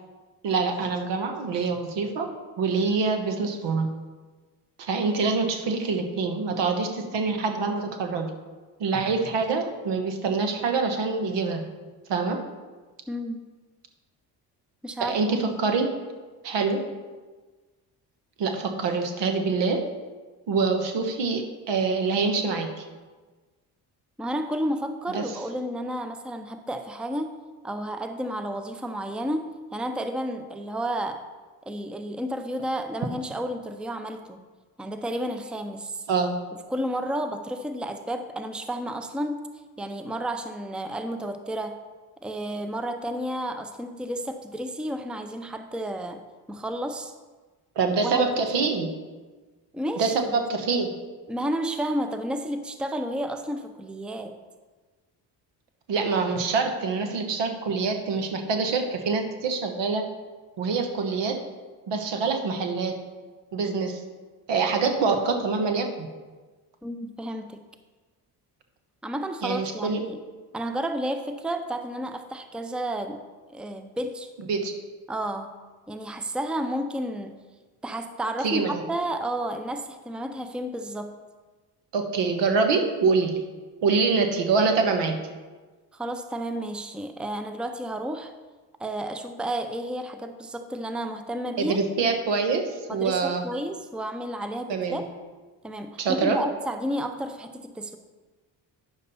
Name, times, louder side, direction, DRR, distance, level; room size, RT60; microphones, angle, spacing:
voice 1, 0.4-2.3 2.6-3.9 4.8-8.3 8.8-11.6 12.1-12.4 15.0-15.9 16.4-16.8 18.4-19.8 20.5-22.8 25.1-25.2 36.1-36.4 47.7-48.9 50.0-50.9 55.9-60.0 60.6-61.4 61.9-62.9 63.5-64.0 64.5-66.1 69.4-70.0 74.5-74.7 78.4-78.8 81.9-83.3 83.8-85.2 91.6-93.4 94.7-95.0 96.0-96.4, right 4 dB, 70° right, 6 dB, 1.3 m, -25 dB
voice 2, 13.1-13.4 14.8-15.4 24.2-27.4 27.6-31.2 31.7-34.4 34.8-36.1 36.7-39.4 39.8-41.8 42.2-46.2 46.5-47.1 48.0-48.3 48.6-48.7 49.7-50.3 51.3-54.4 66.8-67.6 69.0-70.2 70.5-73.2 73.5-74.3 75.1-75.5 75.9-77.3 77.8-81.2 85.9-88.3 88.8-91.8 92.9-95.0 95.6-98.0, right 1 dB, ahead, 7 dB, 0.7 m, -31 dB
9.5 x 6.6 x 4.2 m, 1.3 s
supercardioid pair, 60°, 44 cm